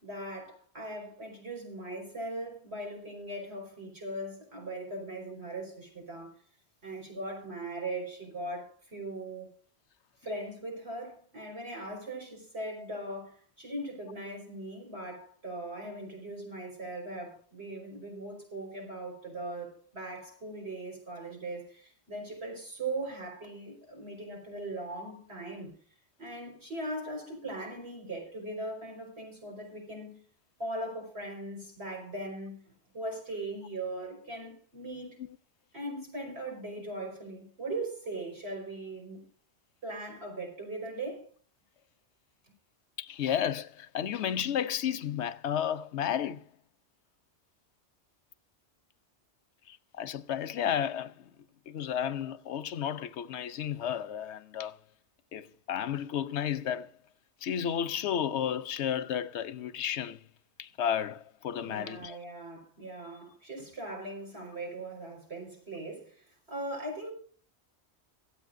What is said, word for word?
that I have introduced myself by looking at her features, uh, by recognizing her as Sushmita. And she got married, she got few friends with her. And when I asked her, she said uh, she didn't recognize me, but uh, I have introduced myself. I have, we, we both spoke about the back school days, college days. Then she felt so happy meeting after a long time. And she asked us to plan any get together kind of thing so that we can, all of our friends back then who are staying here, can meet and spend our day joyfully. What do you say? Shall we plan a get together day? Yes, and you mentioned like she's ma- uh, married. I surprisingly, I, I- because I'm also not recognizing her, and uh, if I'm recognized that she's also uh, shared that uh, invitation card for the marriage. Yeah, yeah, yeah. She's traveling somewhere to her husband's place. Uh, I think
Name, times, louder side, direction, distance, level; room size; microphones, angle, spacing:
voice 1, 0.0-6.4 6.8-9.5 10.2-25.7 26.2-30.2 30.6-35.2 35.7-39.2 39.8-41.3 61.6-67.1, right 2 dB, 70° right, 5.2 m, -39 dB
voice 2, 43.0-46.4 49.7-51.3 51.7-54.8 55.3-56.9 57.4-60.2 60.6-62.2, left 9 dB, 85° left, 1.0 m, -32 dB
24.5 x 8.3 x 2.6 m
omnidirectional pair, 1.1 m